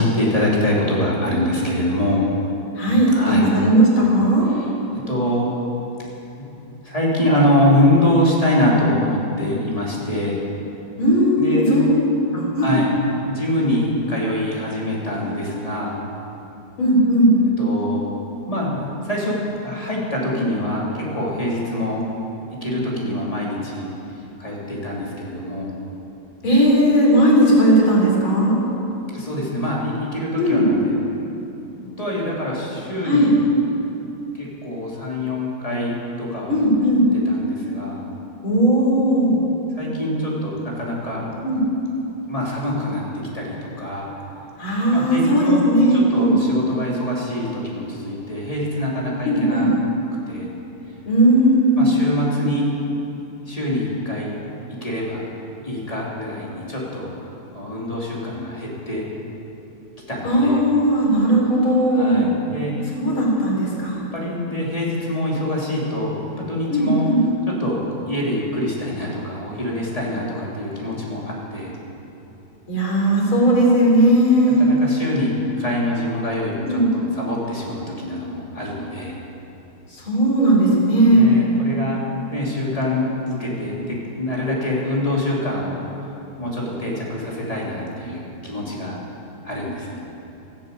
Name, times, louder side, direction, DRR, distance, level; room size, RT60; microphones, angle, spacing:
voice 1, 0.0-2.3 3.1-3.5 4.4-4.7 5.1-5.5 6.8-10.4 11.4-11.7 12.6-12.9 13.2-15.9 17.6-18.0 18.5-22.0 22.6-23.9 24.4-25.7 29.1-31.4 31.7-33.3 34.3-36.6 37.2-38.0 39.8-41.2 42.3-43.0 43.3-44.1 44.9-45.6 45.9-49.7 50.3-50.5 51.8-52.7 53.5-54.3 54.8-55.2 55.6-57.1 57.5-59.1 60.1-60.6 61.9-62.9 64.1-67.1 67.5-67.8 68.1-71.7 74.6-79.2 81.1-82.0 82.3-86.1 86.4-89.0 89.4-90.0, left 1 dB, 15° left, -5 dB, 3.3 m, -24 dB
voice 2, 2.8-4.5 11.0-11.9 12.3-12.7 16.8-17.3 26.4-28.6 30.4-30.6 33.0-33.3 36.5-37.0 38.4-39.4 41.4-41.6 44.6-46.3 49.2-49.7 51.1-51.8 60.2-62.3 63.0-63.9 66.7-67.2 72.7-74.6 76.7-76.9 80.0-81.3, right 1 dB, 85° left, -3 dB, 4.6 m, -17 dB
13.5 x 12.0 x 8.5 m, 2.9 s
omnidirectional pair, 2.2 m